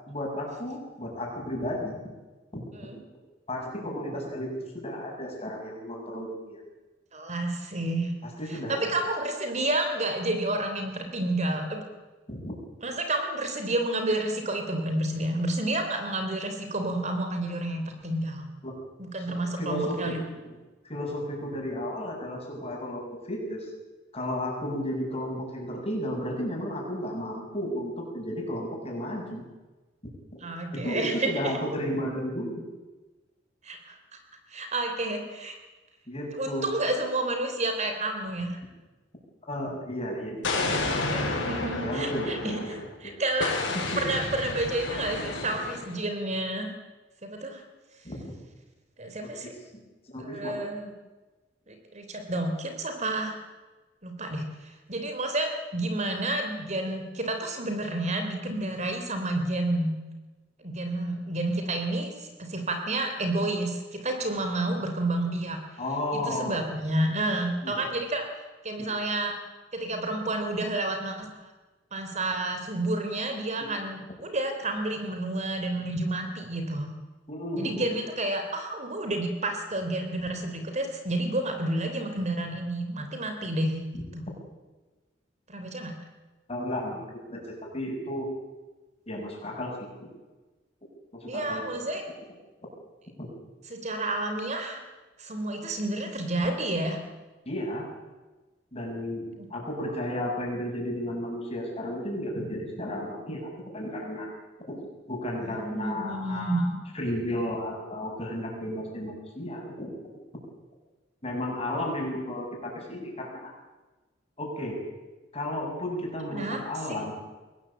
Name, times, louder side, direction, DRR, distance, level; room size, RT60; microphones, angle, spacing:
voice 1, 0.1-2.0 2.5-2.6 3.5-4.5 4.8-6.6 8.2-8.9 12.3-12.6 18.6-18.7 19.3-20.4 20.9-23.7 24.1-29.5 30.7-32.6 36.1-36.6 39.5-40.9 41.8-42.7 43.0-43.2 43.7-44.0 48.0-48.2 50.1-50.6 65.8-66.6 67.6-67.8 77.3-77.9 83.9-84.0 86.5-88.3 89.1-89.7 90.0-90.1 91.1-91.6 93.2-93.3 97.5-97.9 98.7-99.3 99.5-104.3 104.7-104.8 105.1-109.9 111.2-113.5 114.4-114.8 115.3-117.1, left 1 dB, 35° left, 0 dB, 7.2 m, -33 dB
voice 2, 7.1-8.1 8.5-11.8 12.8-18.5 19.0-20.2 30.4-31.6 33.6-34.0 34.5-35.5 36.3-38.6 41.1-42.7 43.0-43.5 43.9-46.7 47.2-47.6 49.0-49.5 50.2-50.9 51.7-53.4 54.0-60.0 60.6-65.6 66.1-68.3 68.6-69.4 69.7-71.5 71.9-76.9 77.5-83.8 84.1-84.2 85.5-85.9 91.3-92.0 93.7-94.8 95.2-97.0 99.4-99.5 105.4-106.8 116.3-116.6 116.9-117.0, right 2 dB, 40° right, 5 dB, 3.3 m, -30 dB
Explosion, 40.4-42.9 43.4-46.0, left 2 dB, 75° left, 6.3 m, -31 dB
23.0 x 18.5 x 8.7 m, 1.2 s
head